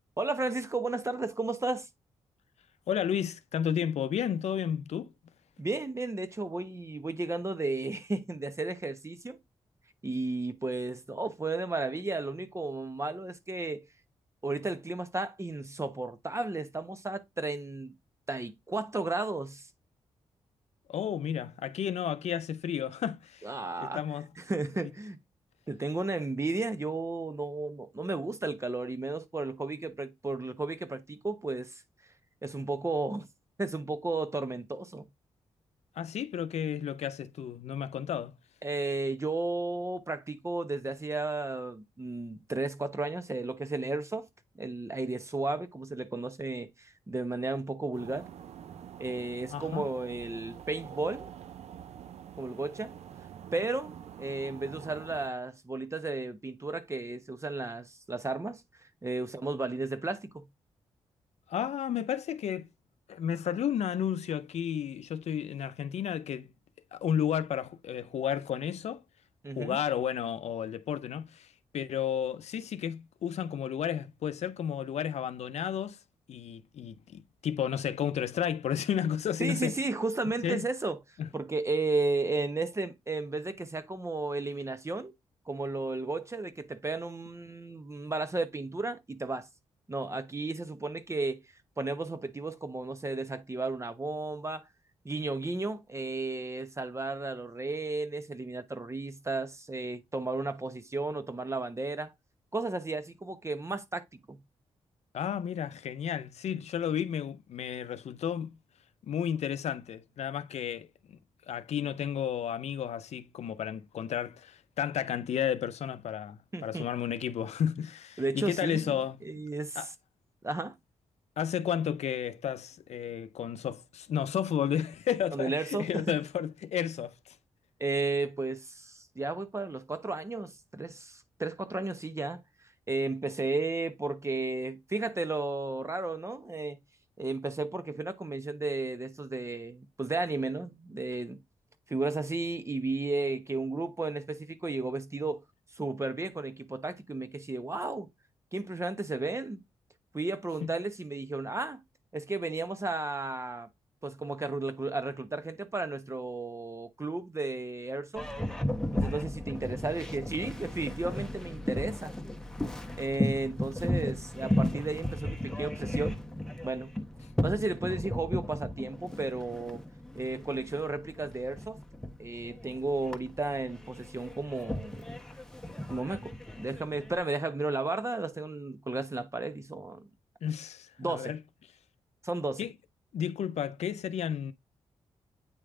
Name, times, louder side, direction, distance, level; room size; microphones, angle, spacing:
voice 1, 0.2-1.9 5.6-9.4 10.0-13.9 14.4-17.9 18.3-19.7 23.4-24.0 24.5-25.2 25.7-31.8 32.4-33.3 33.6-35.1 38.6-44.3 44.5-48.3 49.0-51.3 52.4-52.9 53.5-58.6 59.0-60.5 69.4-69.8 79.4-81.0 81.3-85.1 85.5-89.5 89.9-91.4 91.8-94.6 95.0-102.1 102.5-104.4 116.5-116.9 118.2-119.8 120.4-120.7 125.3-126.0 127.8-132.4 132.9-136.8 137.2-141.4 141.9-145.4 145.7-148.1 148.5-149.6 150.1-151.8 152.1-153.7 154.0-158.3 158.9-162.1 163.0-166.2 166.6-166.9 167.4-169.8 170.1-171.8 172.2-175.0 175.9-180.1 181.0-181.3 182.2-182.7, right 3 dB, 25° right, 1.1 m, -33 dB
voice 2, 2.9-5.1 20.9-23.5 23.8-24.3 36.0-38.4 49.5-49.9 61.5-62.7 63.1-66.5 66.9-69.0 69.6-76.0 76.3-79.7 80.4-80.7 81.2-81.3 105.1-108.5 109.1-111.2 111.5-119.2 119.8-119.9 121.4-127.4 150.6-150.7 180.4-181.4 182.6-182.7 183.1-184.5, left 9 dB, 70° left, 0.6 m, -32 dB
sound 1, 47.9-55.3, right 9 dB, 70° right, 0.5 m, -47 dB
Boat Water vehicle, 158.1-177.2, left 1 dB, 5° left, 1.2 m, -35 dB
8.8 x 3.2 x 3.6 m
cardioid pair, 60°, 11 cm